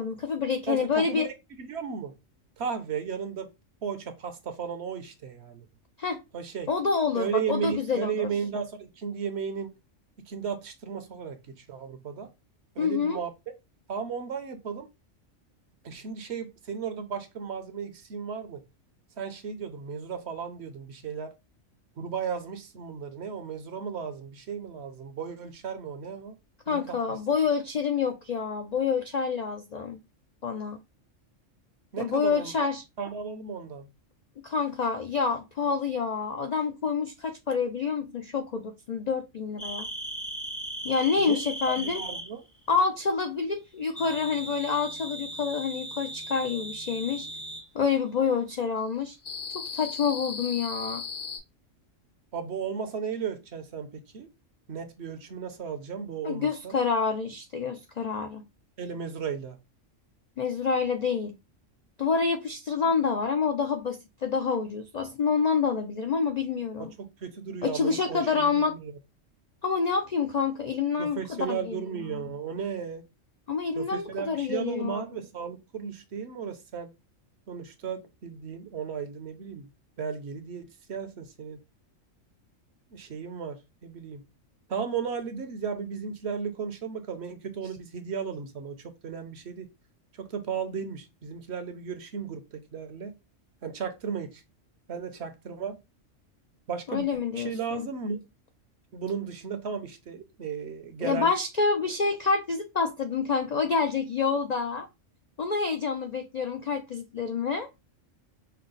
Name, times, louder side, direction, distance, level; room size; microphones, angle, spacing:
voice 1, 0.0-1.3 6.0-6.2 6.7-8.3 12.8-13.2 26.7-30.0 30.4-30.8 32.0-32.8 34.4-39.8 40.8-42.0 42.7-47.3 47.7-49.2 49.5-51.0 56.2-58.4 60.4-61.3 62.0-66.9 67.6-68.8 69.6-71.8 72.1-72.2 73.5-75.0 96.9-97.9 101.0-104.9 105.4-107.7, left 5 dB, 60° left, 0.4 m, -27 dB
voice 2, 0.7-1.3 1.6-2.1 2.6-3.5 3.8-5.6 6.3-6.7 7.1-9.7 10.3-12.3 12.8-13.3 13.9-14.9 15.8-18.6 19.2-21.3 22.0-26.3 26.7-27.0 31.9-32.6 33.0-33.9 41.2-41.4 41.8-42.4 52.3-54.3 54.7-56.8 58.8-59.6 66.8-68.9 71.0-73.0 73.8-76.9 77.5-79.7 80.0-81.6 82.9-84.2 84.7-89.7 90.2-93.1 93.6-94.4 94.9-95.8 96.7-97.0 97.4-98.2 98.9-101.3, right 6 dB, 60° right, 0.9 m, -35 dB
sound 1, 39.6-42.3 44.0-47.7 49.2-51.4, left 1 dB, 85° left, 3.1 m, -37 dB
5.6 x 2.0 x 3.9 m
omnidirectional pair, 1.3 m